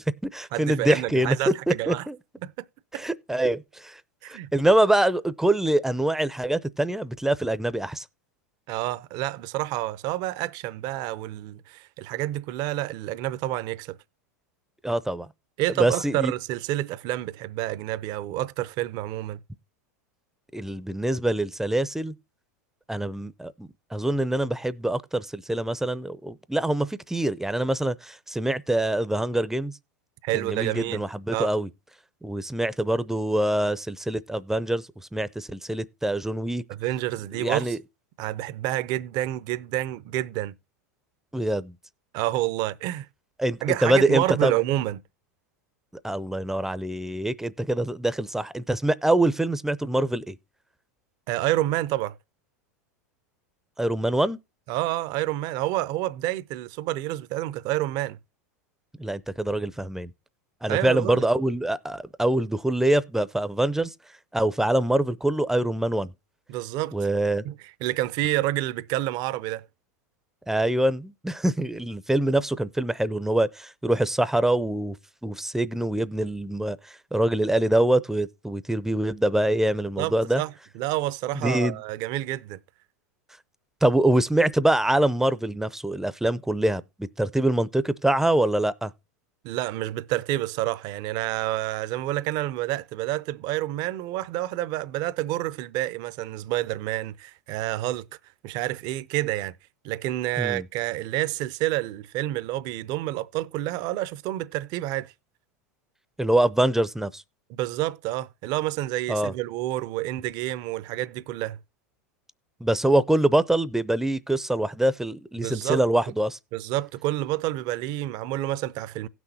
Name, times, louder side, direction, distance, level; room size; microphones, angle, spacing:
voice 1, 0.0-2.2 2.9-4.0 4.3-8.0 14.8-15.3 15.8-16.3 20.5-22.1 22.9-29.7 30.3-31.7 32.2-36.6 37.4-37.8 41.3-41.7 43.4-44.5 46.0-50.4 53.8-54.4 59.0-60.1 60.6-63.9 64.3-66.1 66.9-67.4 70.5-74.9 75.2-80.4 81.4-81.8 83.8-88.9 100.4-100.6 106.2-107.2 109.1-109.3 112.6-116.4, right 1 dB, 5° right, 0.6 m, -24 dB
voice 2, 0.5-2.0 2.4-2.5 2.9-3.0 4.2-4.5 8.7-14.0 15.6-19.4 30.2-31.0 31.3-31.5 36.7-37.8 38.2-40.5 42.1-43.1 43.6-45.0 51.3-52.2 54.7-58.2 60.7-61.3 66.5-67.0 67.4-67.5 67.8-69.7 80.0-82.6 89.4-98.1 98.4-99.6 99.8-105.1 107.5-111.6 115.4-115.8 116.5-119.1, right 15 dB, 50° right, 0.6 m, -28 dB
17.0 x 6.2 x 2.8 m
hypercardioid pair, 95°, 9 cm